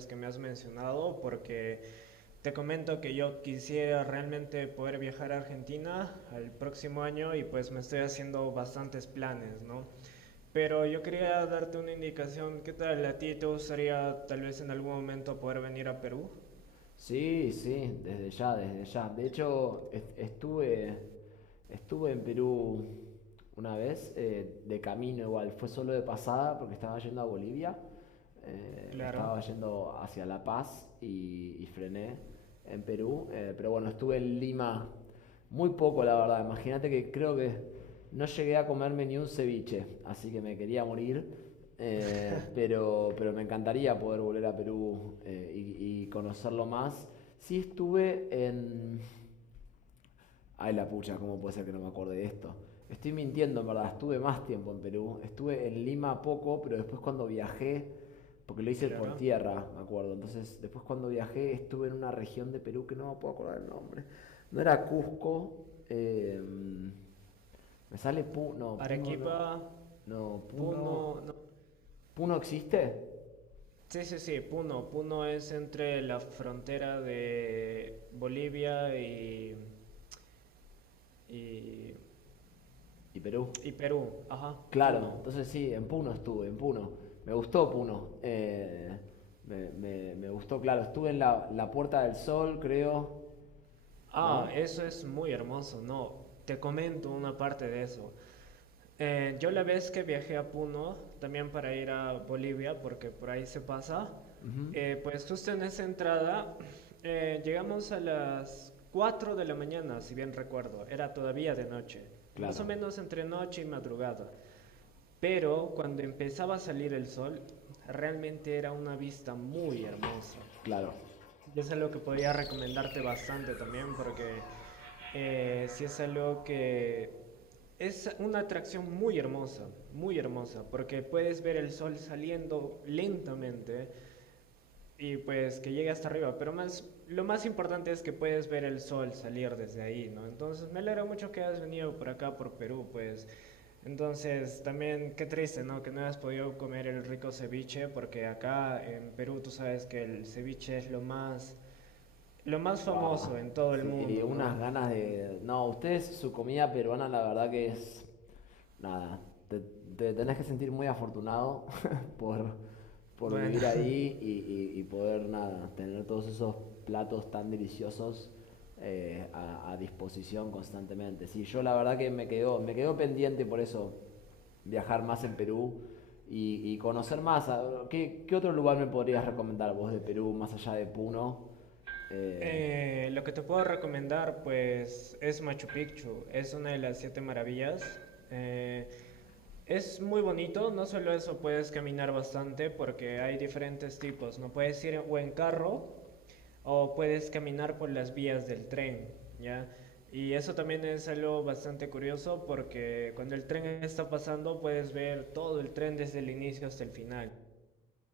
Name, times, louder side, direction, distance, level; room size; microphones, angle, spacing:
voice 1, 0.0-16.4 28.9-29.3 42.0-42.5 58.8-59.2 68.8-69.7 70.6-71.3 73.9-79.7 81.3-82.0 83.6-84.6 84.9-85.1 94.1-96.1 96.5-98.6 99.0-104.1 104.7-112.1 112.4-114.8 115.2-117.4 117.8-120.4 121.5-124.9 125.1-127.1 127.8-134.3 135.0-152.0 152.4-154.6 163.2-163.9 182.4-188.0 188.3-189.2 189.7-195.8 196.3-199.1 199.4-207.3, right 9 dB, 65° right, 0.5 m, -36 dB
voice 2, 17.0-21.0 21.7-22.9 23.6-27.9 28.4-32.2 32.6-34.9 35.2-41.3 41.8-49.2 50.6-52.6 52.9-58.0 58.5-65.5 65.9-67.0 67.9-69.4 70.1-71.1 72.2-73.0 83.1-83.6 84.7-89.0 89.4-93.2 94.2-94.5 104.4-104.8 112.4-112.7 115.3-115.4 119.5-122.1 152.9-153.4 153.8-158.1 158.5-159.2 159.5-162.9 163.2-168.3 168.8-174.0 174.7-181.4 182.1-182.6 193.1-193.2 194.0-194.3, left 9 dB, 50° left, 0.4 m, -34 dB
sound 1, 122.1-126.1, left 7 dB, 80° left, 0.8 m, -47 dB
sound 2, 122.4-128.7, right 6 dB, 90° right, 1.4 m, -54 dB
sound 3, 175.2-175.6 177.0-177.3 179.1-179.5 181.8-182.4 183.6-184.2 185.7-186.2 187.8-188.3, right 8 dB, 30° right, 1.5 m, -49 dB
12.0 x 5.3 x 2.5 m
cardioid pair, 110°, 17 cm